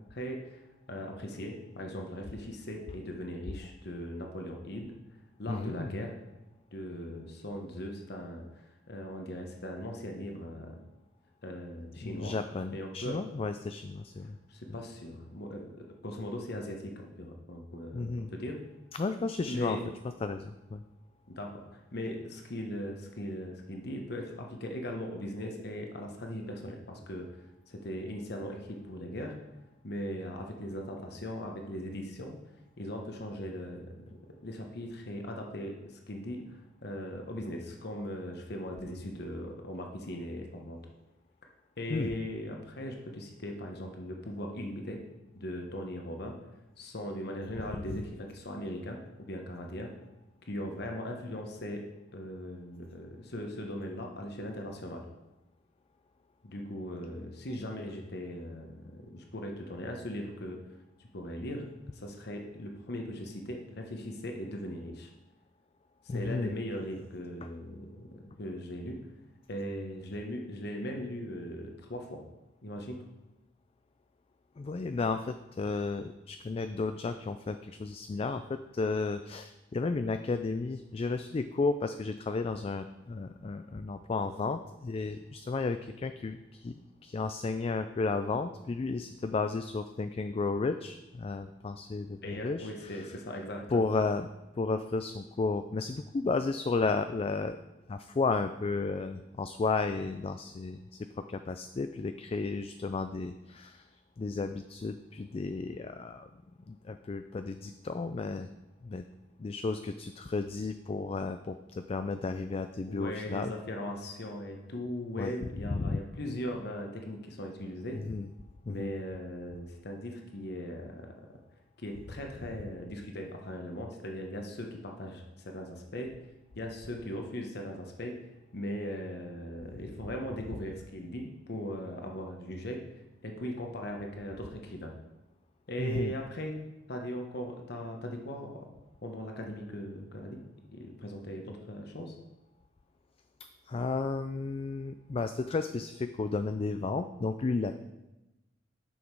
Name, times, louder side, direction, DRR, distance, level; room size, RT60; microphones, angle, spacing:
voice 1, 0.1-0.6 0.9-4.9 5.4-6.2 6.7-10.8 11.4-12.4 12.7-13.2 14.5-15.7 16.0-18.6 19.4-19.9 21.3-27.4 27.7-29.4 29.8-32.4 32.8-34.1 34.4-40.8 41.8-45.0 45.3-46.4 46.8-49.0 49.3-49.9 50.4-51.9 52.1-55.0 56.4-60.6 61.0-65.1 66.0-69.0 69.5-72.2 72.6-73.0 92.2-93.9 112.9-118.0 118.7-121.1 121.8-126.1 126.5-128.2 128.5-132.8 133.2-134.9 135.7-136.6 136.9-138.7 139.0-140.5 140.7-142.1, equal, 60° left, 2 dB, 1.1 m, -39 dB
voice 2, 5.5-6.0 12.0-14.4 14.7-14.8 17.9-18.3 18.9-19.8 20.0-20.8 41.9-42.1 66.1-66.5 67.4-67.5 74.6-93.1 93.7-94.3 94.5-97.6 97.9-106.3 106.7-108.5 108.8-109.0 109.4-113.5 115.2-115.3 115.6-116.0 117.9-118.3 118.7-118.9 135.8-136.1 143.7-147.8, left 3 dB, 30° left, 9 dB, 0.3 m, -33 dB
10.0 x 6.3 x 4.7 m, 0.99 s
head